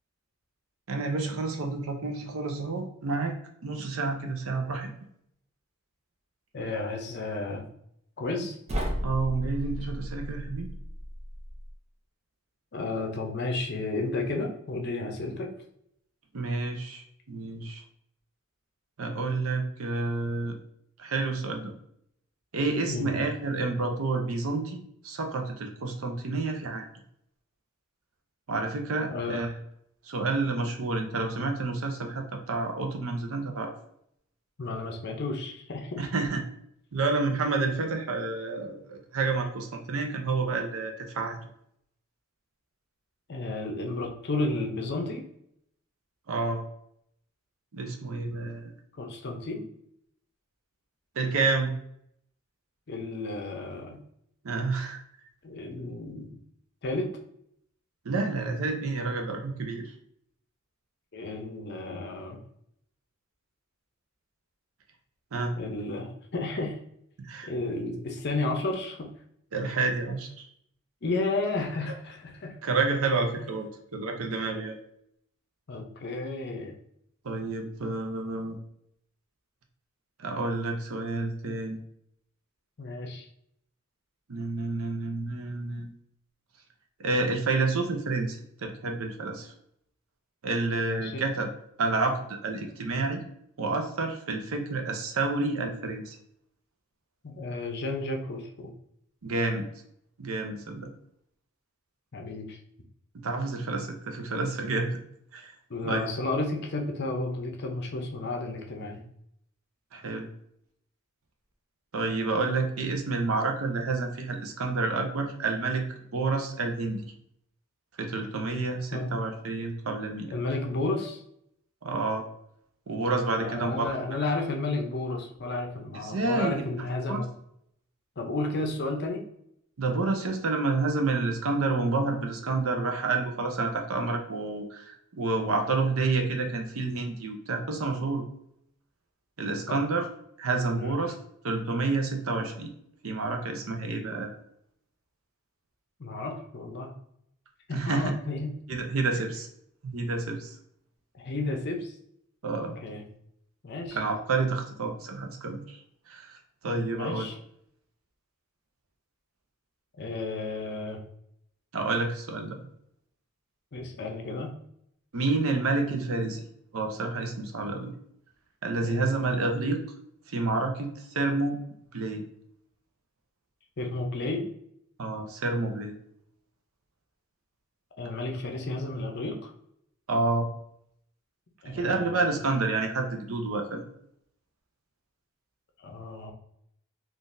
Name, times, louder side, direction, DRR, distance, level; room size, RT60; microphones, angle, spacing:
voice 1, 0.9-3.4 3.6-4.9 9.0-10.7 16.3-17.8 19.0-20.6 21.0-21.7 22.5-24.8 25.0-26.9 28.5-29.5 30.0-33.7 35.9-36.5 36.9-41.4 46.3-46.6 47.7-48.8 51.2-51.7 54.4-55.0 58.0-59.9 65.3-65.6 67.2-67.5 69.5-70.5 72.6-74.8 77.2-78.6 80.2-81.8 84.3-85.9 87.0-89.5 90.4-91.5 91.8-93.2 93.6-96.2 99.2-99.7 100.2-100.9 103.2-105.0 105.3-105.5 105.8-106.1 109.9-110.3 111.9-117.1 118.0-120.3 121.8-122.3 122.9-123.9 126.0-127.2 129.8-138.2 139.4-140.1 140.4-141.2 141.4-142.7 143.0-144.3 147.7-148.1 148.7-149.5 149.8-150.6 152.4-152.8 153.9-155.8 156.1-156.4 156.6-157.3 161.7-162.6 165.1-166.4 166.7-167.9 168.6-169.8 170.3-171.6 171.9-172.2 175.0-175.9 180.1-180.5 181.6-183.9, right 3 dB, 75° right, 4 dB, 0.6 m, -29 dB
voice 2, 6.5-7.6 8.2-8.6 12.7-15.5 22.9-23.1 29.1-29.4 34.6-36.0 43.3-45.2 49.0-49.7 52.9-54.0 55.4-56.4 56.8-57.1 61.1-62.4 65.6-66.8 67.5-69.1 71.0-72.6 73.4-73.5 75.7-76.8 82.8-83.3 90.9-91.2 97.2-98.7 102.1-102.6 105.7-109.0 118.9-119.1 120.3-121.2 123.4-127.3 128.2-129.2 139.7-139.8 140.7-141.0 146.0-146.9 147.7-148.5 151.1-151.9 152.8-153.0 153.6-154.0 156.6-157.4 160.0-161.0 163.7-164.5 168.8-169.1 173.8-174.5 178.0-179.5 181.6-182.3 185.8-186.3, left 2 dB, 50° left, 2 dB, 0.6 m, -32 dB
sound 1, 8.7-11.7, equal, 30° right, 0.5 m, -34 dB
3.8 x 2.5 x 2.5 m, 0.71 s
head